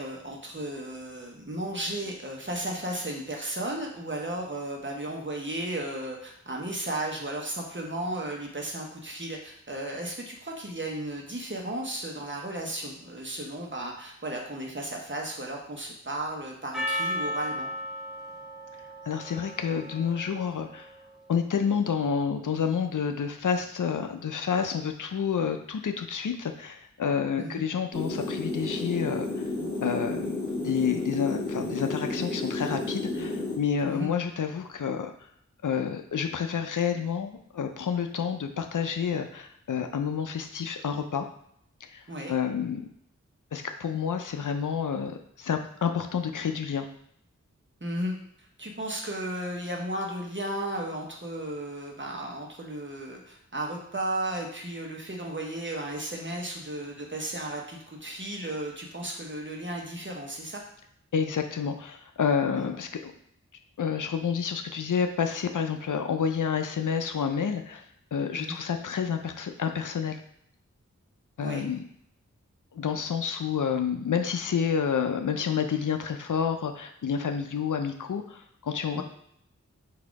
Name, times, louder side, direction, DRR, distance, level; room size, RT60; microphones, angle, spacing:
voice 1, 0.0-17.7 27.4-27.6 33.8-34.1 42.1-42.3 47.8-48.1 48.6-60.6 62.5-62.7 68.3-68.5 71.4-71.6 79.0-79.1, right 1 dB, 40° right, 0 dB, 1.1 m, -34 dB
Percussion, 16.7-21.3, equal, ahead, 0.6 m, -35 dB
voice 2, 19.1-20.9 21.3-29.5 29.8-30.3 30.6-35.1 35.6-41.3 41.9-42.8 43.5-46.9 61.1-63.1 63.8-67.8 68.1-70.2 71.4-71.8 72.7-79.0, left 7 dB, 80° left, 6 dB, 0.5 m, -29 dB
sound 1, 27.9-33.6, left 2 dB, 65° left, 1.5 m, -32 dB
4.1 x 2.7 x 4.6 m, 0.71 s
wide cardioid pair, 45°, 31 cm